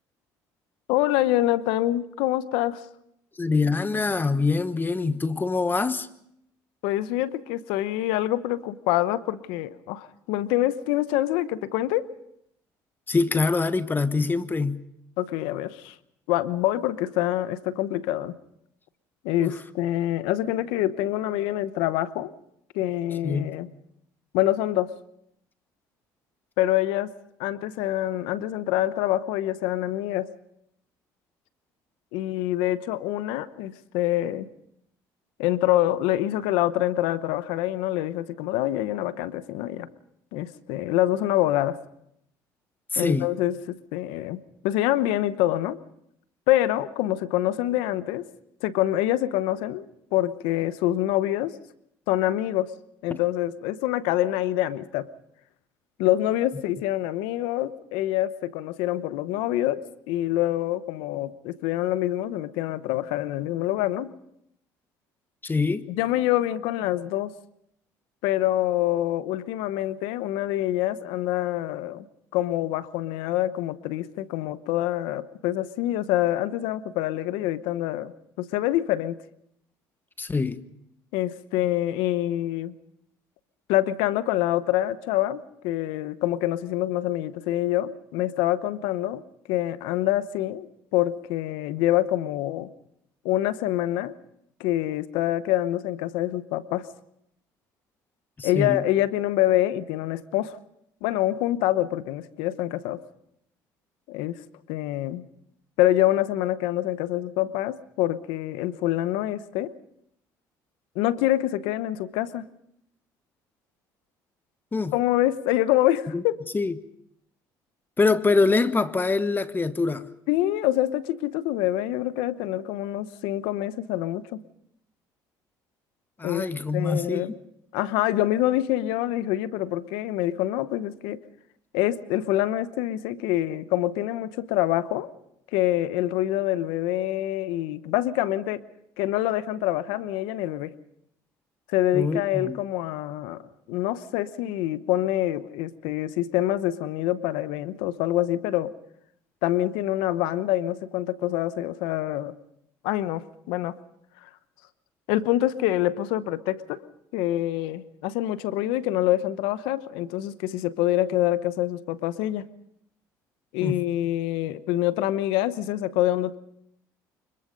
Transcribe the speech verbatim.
Hola Jonathan, ¿cómo estás? Adriana, bien, bien. ¿Y tú cómo vas? Pues fíjate que estoy algo preocupada porque, oh, bueno, ¿tienes, ¿tienes chance de que te cuente? Sí, claro, Dari, para ti siempre. Ok, a ver, va- voy porque está, está complicado. Uf, Este, hace cuenta que tengo una amiga en el trabajo sí, que, bueno, son dos, pero ellas antes eran, antes de entrar al trabajo, ellas eran amigas. Y de hecho, una, este, entró, le hizo que la otra entrara a trabajar ahí, ¿no? Le dijo así como de, oye, hay una vacante así, ¿no? Y ya. Este, las dos son abogadas. sí, Entonces, este, pues se llevan bien y todo, ¿no? Pero como se conocen de antes, se con, ellas se conocen porque sus novios son amigos. Entonces, es una cadena ahí de amistad. Los novios se hicieron amigos, ellas se conocieron por los novios y luego, como estudiaron lo mismo, se metieron a trabajar en el mismo lugar, ¿no? sí. Yo me llevo bien con las dos, pero últimamente una de ellas anda como bajoneada, como triste, como toda, pues así, o sea, antes era súper alegre y ahorita anda, pues se ve diferente. Sí. Este, y platicando con la otra chava, que como que nos hicimos más amiguitas ella y yo, me estaba contando que anda así porque lleva como una semana que está quedándose en casa de sus papás. Ella, Sí, ella tiene un bebé y tiene un esposo. Bueno, un juntado porque ni siquiera están casados. Este, pero lleva una semana quedándose en casa de sus papás porque el fulano este no quiere que se queden en su casa. ¿Cómo mm, ves? Yo, ¿cómo ves? sí. Pero, pero él es el papá de la criatura. Sí, o sea, está chiquito su bebé. Yo creo que debe tener como unos cinco meses a lo mucho. Ay, ¿cómo Este, así? ajá, y lo mismo dije yo, le dije, oye, pero ¿por qué? Y me dijo, no, pues es que es, el fulano este dice que como tiene mucho trabajo, que el ruido del bebé y básicamente que no lo dejan trabajar ni ella ni el bebé. Se Uy, dedica él como a, no sé si pone este, sistemas de sonido para eventos o algo así, pero también tiene una banda y no sé cuánta cosa hace, o sea, ay no, bueno. El punto es que le puso de pretexto que hacen mucho ruido y que no lo dejan trabajar, entonces que si se pudiera quedar a casa de sus papás ella. mm, Y pues mi otra amiga sí se sacó de onda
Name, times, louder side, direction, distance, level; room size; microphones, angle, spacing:
voice 1, 0.9-2.8 6.8-12.1 15.2-15.9 16.3-18.4 19.2-22.3 22.7-23.7 24.3-24.9 26.6-27.1 27.4-30.3 32.1-34.5 35.4-39.9 40.3-41.8 43.0-45.8 46.5-48.2 48.6-49.9 50.1-51.6 52.1-52.7 53.0-55.1 56.0-59.8 60.1-64.1 66.0-67.3 68.2-72.0 72.3-78.1 78.4-79.2 81.1-82.8 83.7-89.2 89.5-90.7 90.9-92.7 93.2-94.1 94.6-96.9 98.4-100.6 101.0-103.0 104.1-104.4 104.7-105.2 105.8-109.7 110.9-112.4 114.9-116.4 120.3-124.4 126.2-126.5 126.7-127.3 127.7-131.2 131.7-135.1 135.5-138.6 139.0-140.7 141.7-143.4 143.7-148.7 149.4-152.3 152.8-153.8 155.1-156.8 157.1-162.5 163.5-166.4, left 14 dB, 85° left, 0.9 m, -26 dB
voice 2, 3.4-6.1 13.1-14.8 19.4-19.5 23.2-23.5 42.9-43.3 53.1-53.2 65.4-65.9 80.2-80.6 98.4-98.8 114.7-114.9 116.1-116.2 116.5-116.7 118.0-120.1 126.2-127.4 141.9-142.6 163.6-163.8, left 4 dB, 20° left, 1.2 m, -24 dB
25.0 x 22.0 x 5.2 m
supercardioid pair, 85°, 9 cm